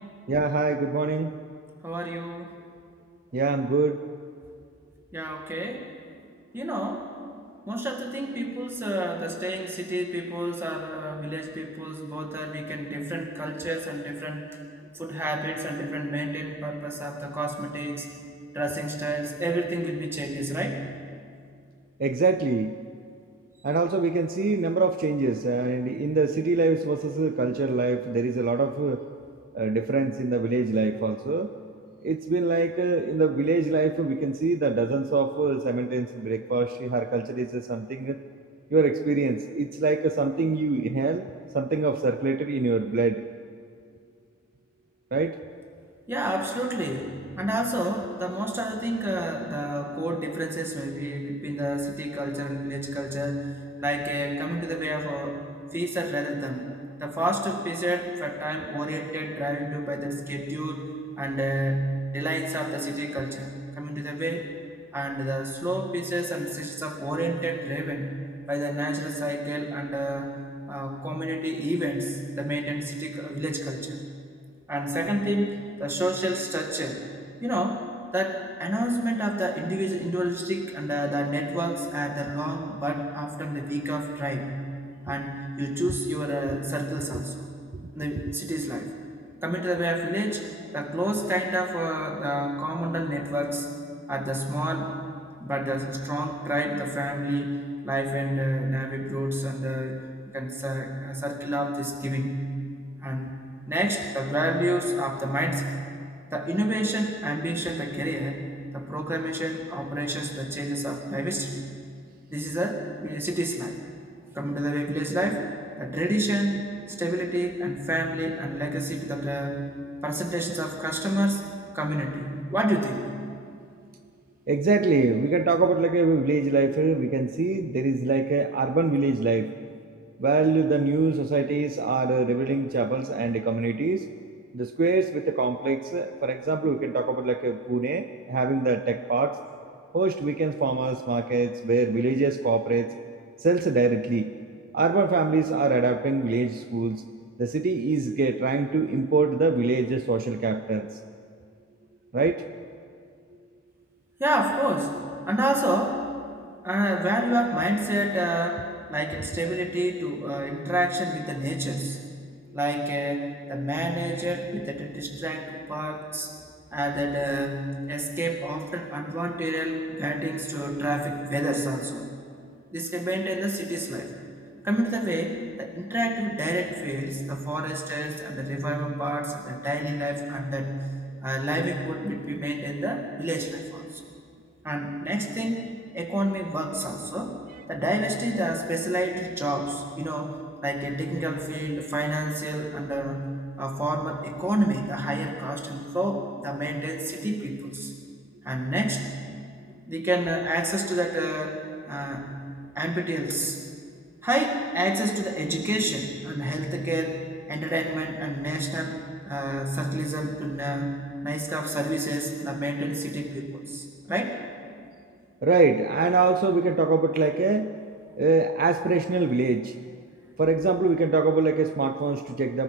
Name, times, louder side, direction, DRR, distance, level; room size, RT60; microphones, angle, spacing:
voice 1, 0.3-1.4 3.3-4.0 22.0-22.8 23.6-29.1 29.5-31.5 32.0-38.2 38.7-41.3 41.5-43.2 45.1-45.4 52.4-52.5 124.5-129.5 130.2-134.1 134.5-139.4 139.9-142.9 143.4-144.3 144.7-147.0 147.4-150.9 152.1-152.4 215.4-217.7 218.2-219.7 220.4-222.6, right 3 dB, 45° right, 10 dB, 0.5 m, -24 dB
voice 2, 1.8-2.5 5.1-5.9 6.5-7.1 7.7-14.5 14.9-18.1 18.5-20.8 46.1-53.4 53.8-55.4 55.7-56.7 57.0-60.8 61.2-64.5 64.9-68.2 68.5-70.4 70.7-74.0 74.7-75.5 75.8-77.1 77.4-77.8 78.1-84.6 85.1-87.5 87.9-88.9 89.4-90.4 90.7-93.7 94.1-94.9 95.4-97.6 97.8-100.0 100.3-102.5 103.0-103.4 103.7-105.7 106.3-111.7 112.3-113.8 114.3-115.5 115.8-116.6 117.0-119.6 120.0-121.4 121.7-123.1 154.2-155.0 155.3-156.1 156.6-162.0 162.5-166.3 166.7-172.0 172.7-174.1 174.6-180.9 181.2-184.0 184.6-185.7 185.9-187.4 187.7-190.4 190.6-197.9 198.4-199.0 199.9-201.6 201.9-202.4 202.8-203.6 204.2-207.2 207.5-209.0 209.3-211.0 211.2-214.4, right 1 dB, 10° right, 2 dB, 2.1 m, -29 dB
26.0 x 18.5 x 6.1 m, 2.2 s
head